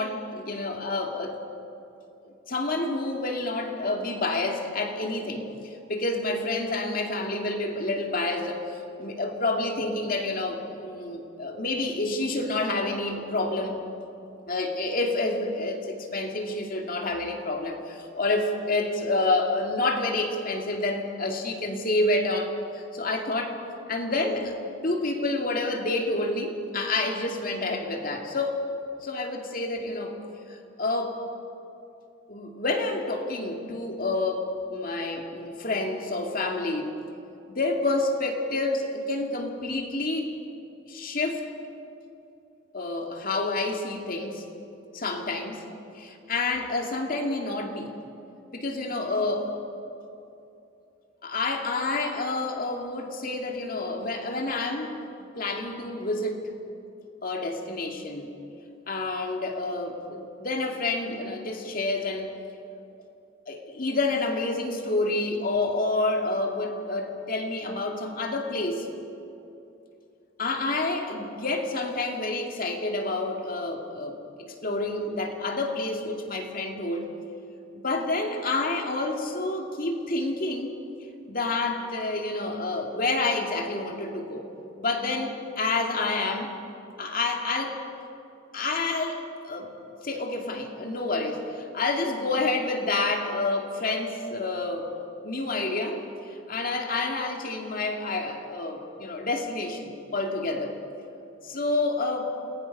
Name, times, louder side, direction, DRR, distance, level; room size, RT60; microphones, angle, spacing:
voice 1, 0.0-1.4 2.5-5.4 5.9-13.8 14.5-23.6 23.9-24.5 24.8-28.7 29.0-30.1 30.5-31.2 32.3-37.0 37.6-40.4 40.9-41.5 42.7-44.4 44.9-45.7 45.9-47.9 48.5-49.5 51.2-54.9 55.4-56.4 57.2-58.3 58.9-62.3 63.5-68.9 70.4-77.1 77.8-80.8 81.3-84.4 84.8-86.5 87.0-87.8 88.5-89.7 90.0-94.9 95.2-96.0 96.3-100.8 101.4-102.3, left 2 dB, 45° left, 3 dB, 2.3 m, -28 dB
28.5 x 20.5 x 5.4 m, 2.8 s
head